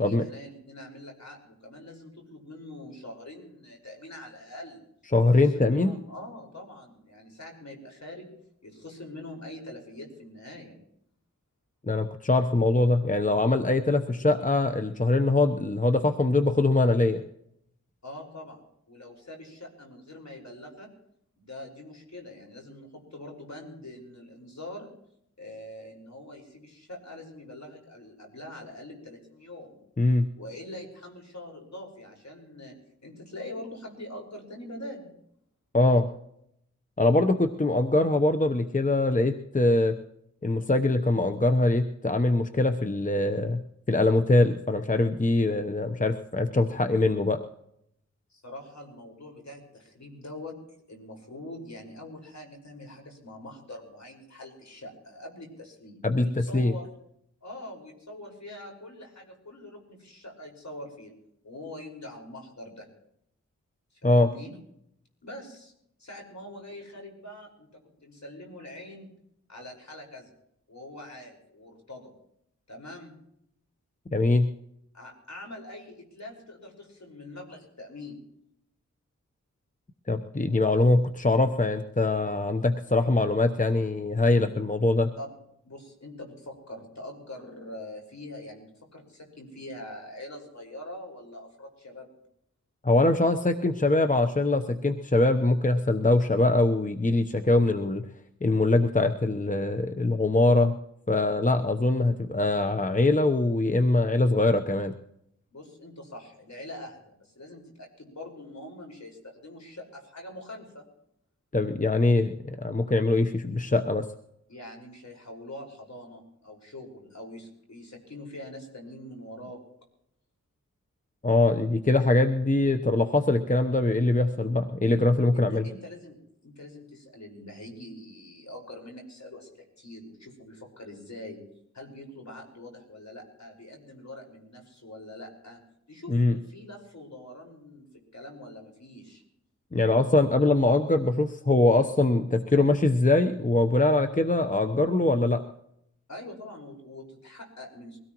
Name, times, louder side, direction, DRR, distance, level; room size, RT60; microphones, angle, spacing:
voice 1, 0.0-4.8 5.4-8.3 8.6-10.8 18.0-20.9 21.4-24.9 25.4-29.8 30.4-32.7 33.0-35.1 48.3-50.6 50.9-56.9 57.4-61.1 61.4-62.9 63.9-64.6 65.2-65.7 66.0-69.1 69.5-70.3 70.7-72.1 72.7-73.2 74.9-78.2 85.2-85.3 85.6-92.1 105.5-110.9 114.5-119.6 125.3-131.4 131.7-135.6 135.9-139.2 146.1-148.0, left 1 dB, 60° left, 1 dB, 5.3 m, -44 dB
voice 2, 5.1-5.9 11.9-17.2 30.0-30.3 35.7-36.1 37.0-40.0 40.4-43.6 43.9-47.4 56.0-56.7 64.0-64.3 74.1-74.5 80.1-85.1 92.8-98.0 98.4-100.7 101.1-104.9 111.5-114.1 121.2-125.6 136.1-136.3 139.7-145.4, left 2 dB, 25° left, 7 dB, 0.9 m, -23 dB
23.5 x 17.0 x 3.1 m, 0.74 s
wide cardioid pair, 55°, 31 cm